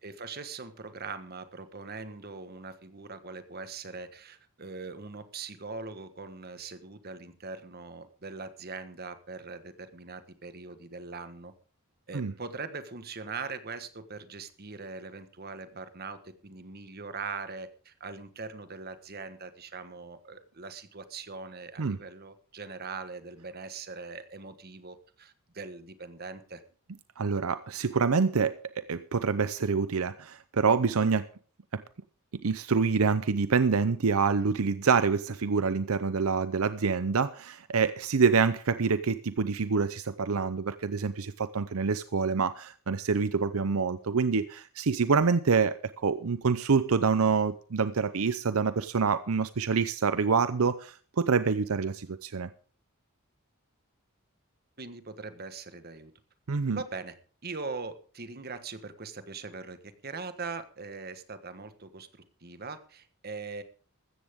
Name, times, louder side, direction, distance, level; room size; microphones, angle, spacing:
voice 1, 0.0-11.5 12.1-26.6 54.8-56.1 56.7-57.1 57.4-63.6, right 4 dB, 45° right, 1.4 m, -41 dB
voice 2, 27.2-31.3 31.7-31.8 32.4-52.5 56.5-56.8, right 5 dB, 75° right, 0.6 m, -26 dB
15.0 x 13.5 x 3.6 m
head